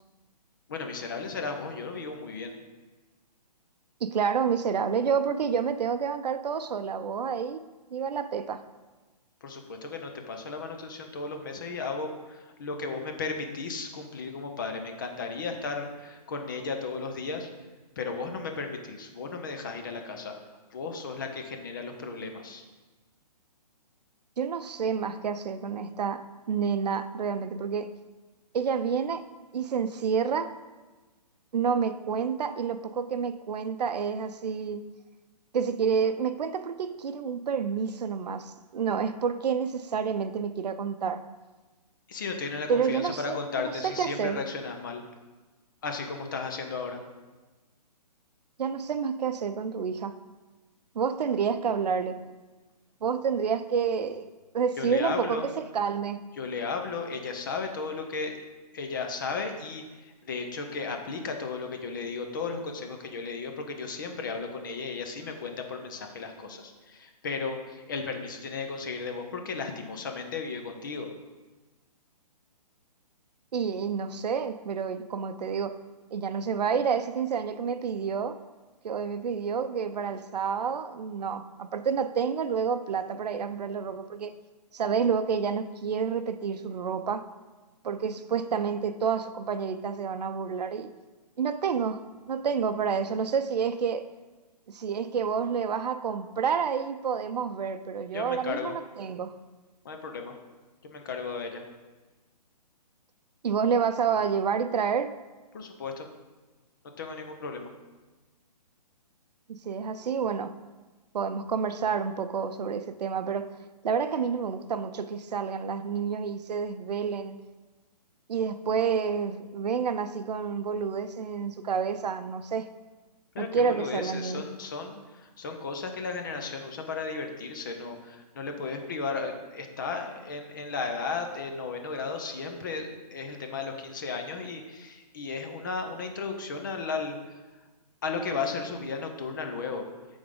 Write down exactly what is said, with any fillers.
Bueno, miserables éramos, yo lo vivo muy bien. Y claro, miserable yo porque yo me tengo que bancar todo sola. Vos ahí iba la pepa. Por supuesto que no te paso la manutención todos los meses y hago lo que vos me permitís cumplir como padre. Me encantaría estar con ella todos los días, pero vos no me permitís, vos no me dejás ir a la casa. Vos sos la que genera los problemas. Yo no sé más qué hacer con esta nena realmente, porque ella viene y se encierra, no me cuenta y lo poco que me cuenta es así, que se quiere, me cuenta porque quiere un permiso nomás, no es porque necesariamente me quiera contar, Y si no tienes la pero yo no confianza para sé, no contarte, sé si qué siempre hacer, reaccionas mal, así como estás haciendo ahora. ya no sé más qué hacer con tu hija. Vos tendrías que hablarle, vos tendrías que Yo le decirle un poco que se hablo, calme. yo le hablo, ella sabe todo lo que ella sabe y de hecho que aplica todo lo que yo le digo, todos los consejos que yo le digo, porque yo siempre hablo con ella y ella sí me cuenta por mensaje las cosas. Pero el permiso tiene que conseguir de vos porque lastimosamente vive contigo. Y no sé, pero como te digo, ella no se va a ir a ese quince años que me pidió, que hoy me pidió que para el sábado, no. Aparte no tengo luego plata para ir a comprarle ropa porque sabes luego que ella no quiere repetir su ropa porque supuestamente todas sus compañeritas se van a burlar y, y no tengo, no tengo para eso. No sé si es que si es que vos le vas a comprar ahí podemos ver, pero yo Yo me ahora mismo encargo, no tengo. no hay problema, yo me encargo de ella. Y vos le vas a llevar y traer. Por supuesto, no tengo ningún problema. Y si es así, bueno, podemos conversar un poco sobre ese tema, pero la verdad que a mí no me gusta mucho que salgan las niños y se desvelen y después vengan así con boludeces en su cabeza, no sé, no Pero qué quiero que salgan boludeces, son, y... son, son cosas que la generación usa para divertirse, no, no le puedes privar. Está en, en la edad de noveno grado, siempre es el tema de los quince años y, y es una, una introducción al, al- a lo que va a ser su vida nocturna luego.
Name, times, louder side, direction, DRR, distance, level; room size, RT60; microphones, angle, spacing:
voice 1, 0.7-2.5 9.4-17.5 18.0-20.4 20.7-22.6 42.1-45.0 45.8-47.0 54.8-55.5 56.4-58.4 58.7-71.1 98.1-98.7 99.8-100.3 100.8-101.6 105.5-106.1 107.0-107.7 123.3-137.2 138.0-139.9, left 4 dB, 30° left, 4 dB, 0.6 m, -35 dB
voice 2, 4.0-7.6 7.9-8.6 24.4-27.9 28.5-29.3 29.5-30.5 31.5-34.8 35.5-41.2 42.7-44.4 48.6-50.2 51.0-52.2 53.0-54.3 54.5-56.2 73.5-75.8 76.1-78.4 78.8-84.3 84.7-87.3 87.8-90.9 91.4-94.1 94.7-99.3 103.4-105.1 109.5-110.5 111.1-113.5 113.8-117.4 118.3-122.7 123.4-124.4, right 6 dB, 75° right, 11 dB, 0.5 m, -29 dB
8.6 x 3.5 x 5.2 m, 1.2 s
hypercardioid pair, 170°, 21 cm